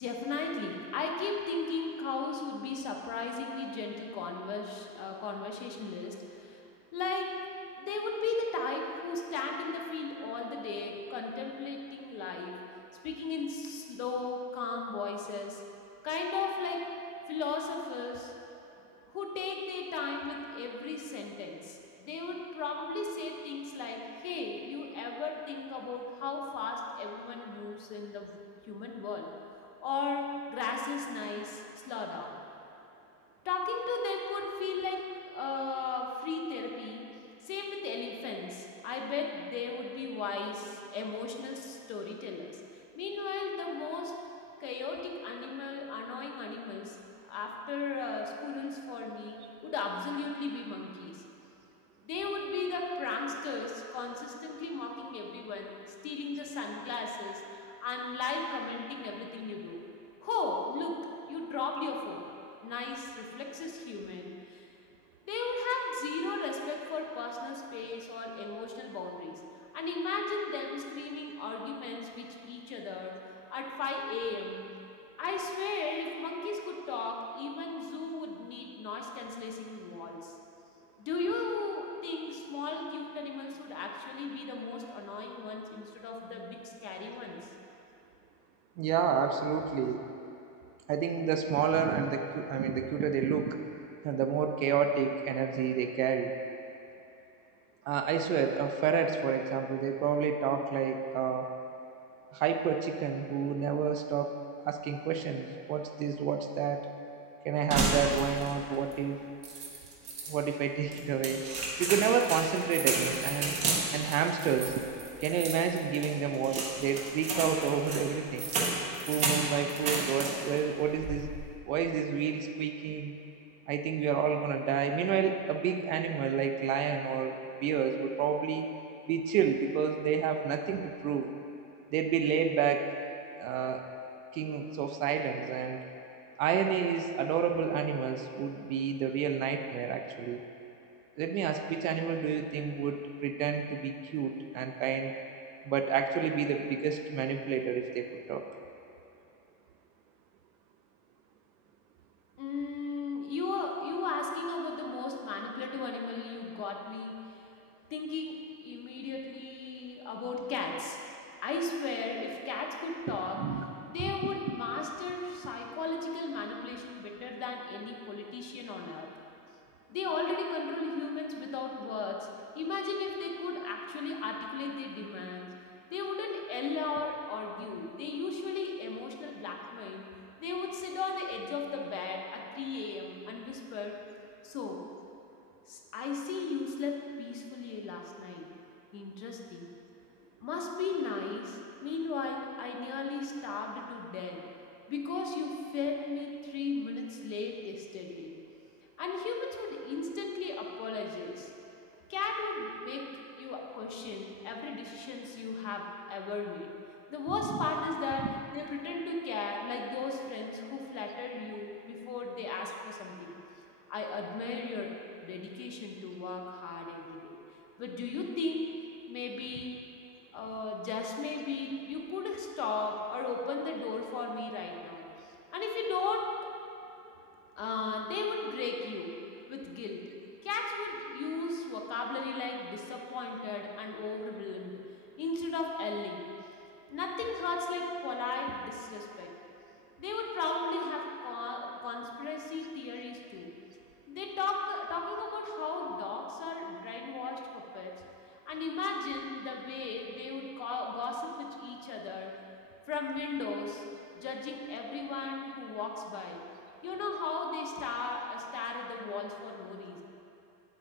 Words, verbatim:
Definitely. I keep thinking cows would be surprisingly gentle convers- uh, conversationalists. Like, they would be the type who stand in the field all the day, contemplating life, speaking in slow, calm voices, kind of like philosophers who take their time with every sentence. They would probably say things like, "Hey, you ever think about how fast everyone moves in the human world?" Or "Grass is nice, slow down." Talking to them would feel like uh, free therapy. Same with elephants. I bet they would be wise, emotional storytellers. Meanwhile, the most chaotic animal, annoying animals after uh, squirrels for me would absolutely be monkeys. They would be the pranksters, consistently mocking everyone, stealing the sunglasses, and live commenting everything you do. Oh, look, you dropped your phone. Nice reflexes, human. They would have zero respect for personal space or emotional boundaries. And imagine them screaming arguments with each other at five a m. I swear, if monkeys could talk, even zoo would need noise cancellation walls. Do you think small cute animals would actually be the most annoying ones instead of the big scary ones? Yeah, absolutely. I think the smaller and the cu- I mean the cuter they look, and the more chaotic energy they carry. Uh, I swear, uh, ferrets, for example, they probably talk like uh, hyper chicken who never stop asking questions. What's this? What's that? Can I have that? Why not? What if? What if I take it away? You could never concentrate again. And and hamsters. Can you imagine giving them what they freak out over everything? Who moved my food? What, where- what is this? Why is this wheel squeaking? I think we are all gonna die. Meanwhile, a big animal like lion or bears would probably be chill because they have nothing to prove. They'd be laid back uh, kings of silence, and irony is adorable animals would be the real nightmare actually. Let me ask, which animal do you think would pretend to be cute and kind but actually be the biggest manipulator if they could talk? Mm, you you asking about the most manipulative animal, you got me thinking immediately about cats. I swear, if cats could talk, they would master psychological manipulation better than any politician on earth. They already control humans without words. Imagine if they could actually articulate their demands. They wouldn't yell or argue. They usually emotional blackmail. They would sit on the edge of the bed at three a m and whisper, "So, s- I see you slept peacefully last night. Interesting. Must be nice. Meanwhile, I nearly starved to death because you fed me three minutes late yesterday." And humans would instantly apologize. Cat would make you question every decisions you have ever made. The worst part is that they pretend to care like those friends who flatter you before they ask for something. I admire your dedication to work hard every day. But do you think maybe, uh, just maybe, you could stop or open the door for me right now? And if you don't, uh, they would break you with guilt. Cats would use vocabulary like disappointed and overwhelmed instead of yelling. Nothing hurts like polite disrespect. They would probably have co- conspiracy theories too. They talk talking about how dogs are brainwashed puppets, and imagine the way they would go- gossip with each other from windows, judging everyone who walks by. You know how they stare, stare at the walls for no reason.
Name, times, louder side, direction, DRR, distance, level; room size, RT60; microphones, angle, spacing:
voice 1, 0.0-6.6 6.9-7.4 7.8-12.6 13.0-15.6 16.0-16.9 17.3-18.3 19.1-28.3 28.6-29.3 29.8-32.3 33.4-37.1 37.4-42.6 43.0-44.2 44.6-47.0 47.3-51.2 52.0-59.8 60.2-62.3 62.6-64.7 65.2-69.4 69.7-74.6 75.2-80.4 81.0-87.5 152.4-157.4 157.9-161.0 161.4-163.5 163.9-169.1 169.9-172.3 172.5-175.5 175.9-184.0 184.4-184.8 185.7-188.5 188.9-189.7 190.4-194.4 194.9-198.4 199.0-201.5 202.1-206.7 207.1-213.4 213.9-214.9 215.2-217.4 217.8-218.7 219.1-219.8 220.3-226.4 227.6-229.2 229.5-230.1 230.4-234.8 235.2-236.3 236.9-239.3 240.0-243.5 244.1-248.0 248.3-252.4 252.9-253.8 254.2-256.4 256.8-260.0, left 4 dB, 45° left, 2 dB, 0.8 m, -36 dB
voice 2, 88.8-90.0 90.9-93.6 94.0-96.3 97.9-101.5 102.3-104.3 104.7-106.9 107.4-109.2 110.3-111.5 111.8-113.6 113.9-114.8 115.2-118.5 119.1-121.3 121.6-123.2 123.7-128.7 129.1-131.3 131.9-132.9 133.4-133.8 134.3-135.8 136.4-140.4 141.2-145.1 145.6-148.5 163.1-163.7 207.3-207.4, right 7 dB, 60° right, 6 dB, 0.6 m, -30 dB
sound 1, 107.7-108.6 108.9-109.0 109.4-110.3 110.9-120.6 121.0-121.5, right 3 dB, 15° right, 0.4 m, -33 dB
7.7 x 7.6 x 2.6 m, 2.8 s
supercardioid pair, 135°, 49 cm